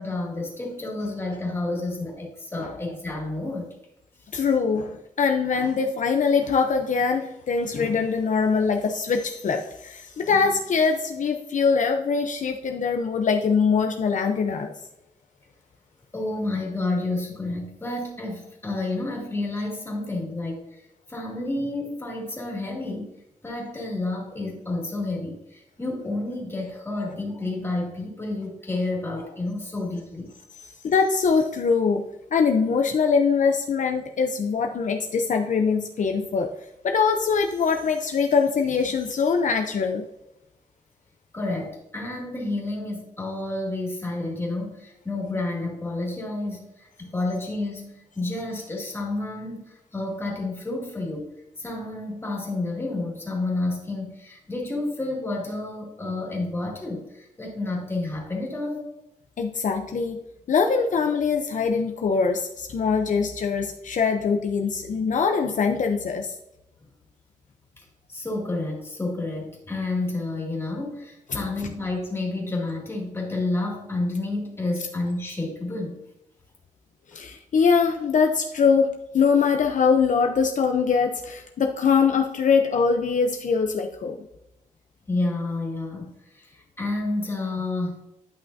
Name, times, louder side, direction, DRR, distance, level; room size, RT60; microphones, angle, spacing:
voice 1, 0.0-3.7 10.3-10.6 16.1-20.8 21.1-30.3 41.3-51.3 51.6-58.9 68.1-76.0 85.1-88.0, left 2 dB, 15° left, -2 dB, 2.3 m, -30 dB
voice 2, 4.3-14.7 30.8-36.5 36.8-40.0 59.4-60.2 60.5-66.3 77.1-84.2, left 5 dB, 65° left, 4 dB, 0.6 m, -23 dB
11.0 x 5.8 x 2.6 m, 0.86 s
wide cardioid pair, 145°, 14 cm